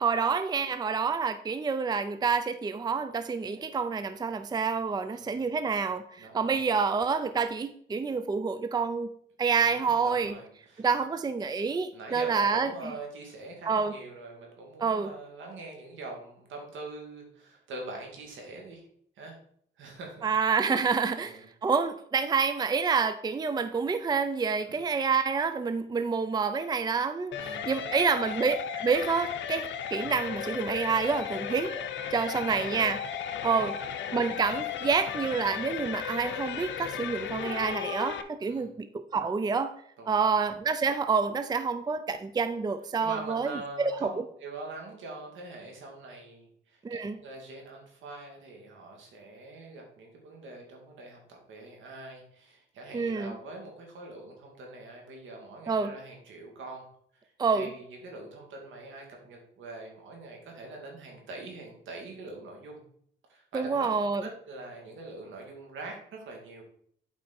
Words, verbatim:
Hồi đó nha, hồi đó là, kiểu như là, người ta sẽ chịu khó người ta suy nghĩ cái con này làm sao, làm sao, rồi nó sẽ như thế nào. Còn bây giờ á, người ta chỉ, kiểu như, phụ thuộc vô con A I thôi, người ta hông có suy nghĩ, nên Nãy giờ là mình á cũng, ơ, chia sẻ khá là ừ. nhiều rồi, mình cũng muốn, Ừ. ơ, lắng nghe những dòng tâm tư từ bạn chia sẻ đi ha. À, Ừm. ủa, đang hay mà, ý là, kiểu như, mình cũng biết thêm về cái Ừm. A I á, thì mình mình mù mờ mấy này lắm. Nhưng ý là mình biết biết á, cái kỹ năng mà sử dụng A I rất là cần thiết cho sau này nha. Ừ, mình cảm giác như là nếu như mà ai hông biết cách sử dụng con A I này á, nó, kiểu như, Ừm. bị tụt hậu vậy á, Đúng rồi. ờ, nó sẽ h ừ, nó sẽ hông có cạnh tranh được so Mà mình, với những cái đối ờ, thủ. điều lo lắng cho thế hệ sau này, các, Ừm. ờ, Gen Alpha thì họ sẽ gặp những cái vấn đề trong vấn đề học tập về A I. Chẳng hạn như là Ừm. với một cái khối lượng thông tin A I bây giờ mỗi ngày nó ra Ừ. hàng triệu con, Ừ. thì những cái lượng thông tin mà A I cập nhật về mỗi ngày có thể lên đến hàng tỷ, hàng tỷ cái lượng nội dung. Và Đúng trong đó không rồi. ít là những cái lượng nội dung rác rất là nhiều.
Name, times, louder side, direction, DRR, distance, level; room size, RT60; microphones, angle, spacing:
voice 1, 0.0-9.1 9.4-10.4 10.8-12.7 13.7-13.9 14.8-15.1 20.2-31.7 32.1-33.0 33.4-33.7 34.1-39.7 40.1-43.5 43.8-43.9 46.8-47.2 52.9-53.4 55.7-55.9 57.4-57.7 63.5-64.3, right 5 dB, 20° right, 11 dB, 0.5 m, -28 dB
voice 2, 5.1-5.4 6.2-6.6 9.5-10.9 11.9-18.8 19.2-19.4 19.8-20.3 21.2-21.5 27.3-28.1 32.1-32.5 33.4-33.7 38.4-38.7 40.0-40.4 43.0-56.8 57.2-62.8 63.3-66.6, right 2 dB, 75° right, 1 dB, 2.5 m, -44 dB
sound 1, 27.3-38.2, left 8 dB, 70° left, 0.8 m, -35 dB
8.3 x 4.6 x 4.4 m, 0.64 s
cardioid pair, 90°, 20 cm